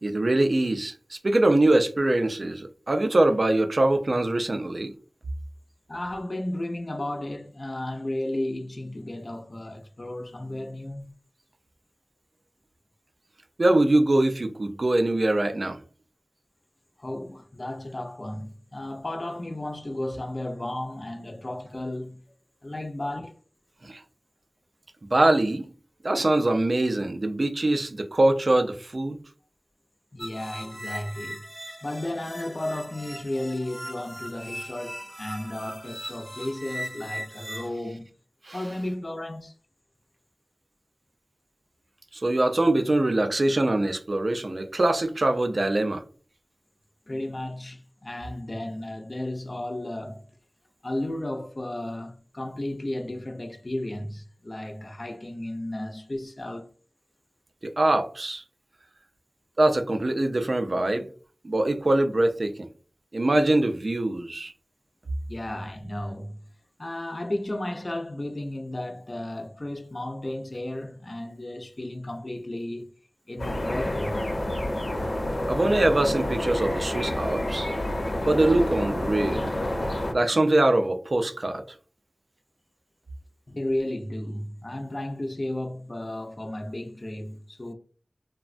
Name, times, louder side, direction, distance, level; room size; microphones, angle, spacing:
voice 1, 0.0-4.9 13.6-15.8 23.8-24.0 25.1-25.7 26.0-29.2 38.5-38.6 42.1-46.0 57.6-58.4 59.6-61.1 61.4-62.7 63.1-64.5 75.5-77.7 78.3-79.5 80.1-81.6, right 2 dB, 60° right, 0.3 m, -23 dB
voice 2, 5.9-11.1 17.0-22.2 22.6-23.4 30.1-31.4 31.8-38.1 38.5-39.5 47.1-50.3 50.8-56.7 65.3-66.4 66.8-72.9 73.3-74.2 83.5-87.7, left 1 dB, 45° left, 0.4 m, -33 dB
sound 1, 30.2-37.7, equal, 15° right, 0.8 m, -39 dB
sound 2, 73.4-80.1, left 1 dB, 80° left, 0.7 m, -28 dB
3.4 x 2.0 x 2.4 m
wide cardioid pair, 65°, 0 cm